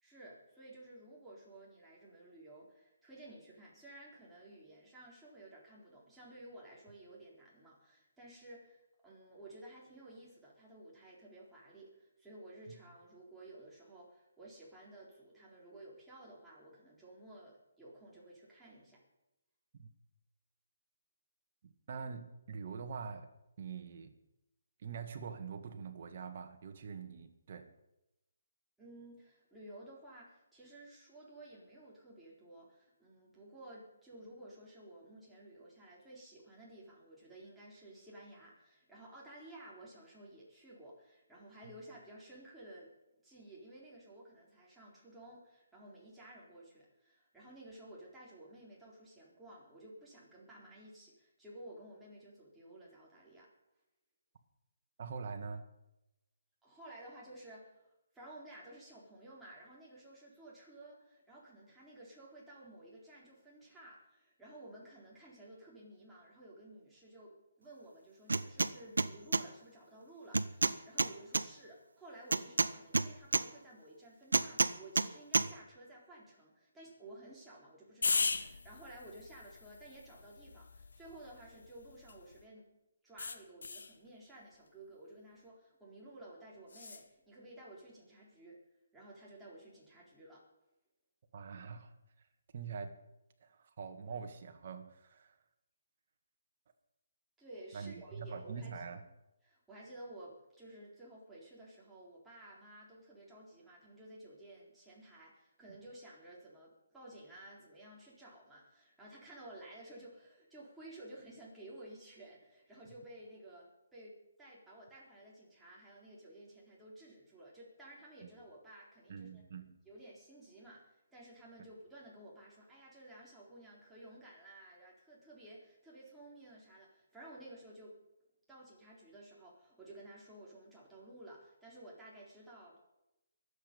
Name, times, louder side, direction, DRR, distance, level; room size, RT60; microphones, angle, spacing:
voice 1, 0.0-19.0 28.8-42.9 43.2-53.5 56.6-57.9 58.1-82.7 83.0-88.6 88.9-90.5 97.4-98.9 99.4-119.5 119.9-128.0 128.5-132.8, right 1 dB, 5° right, -6 dB, 4.1 m, -54 dB
voice 2, 21.6-23.3 23.6-24.1 24.8-27.7 41.6-41.7 55.0-55.7 75.4-75.5 91.3-91.9 92.5-93.0 93.4-95.4 97.7-99.0 105.7-105.8 118.2-118.3 119.1-119.8, right 5 dB, 50° right, 6 dB, 1.9 m, -44 dB
sound 1, 68.3-68.7 69.0-69.4 70.3-71.4 72.3-73.4 74.3-75.1 75.3-75.5, right 3 dB, 85° right, 0.7 m, -29 dB
sound 2, 78.0-82.4 83.2-84.0 86.7-87.0, left 4 dB, 75° left, 1.3 m, -39 dB
22.5 x 8.4 x 5.4 m, 0.91 s
hypercardioid pair, 150°, 0 cm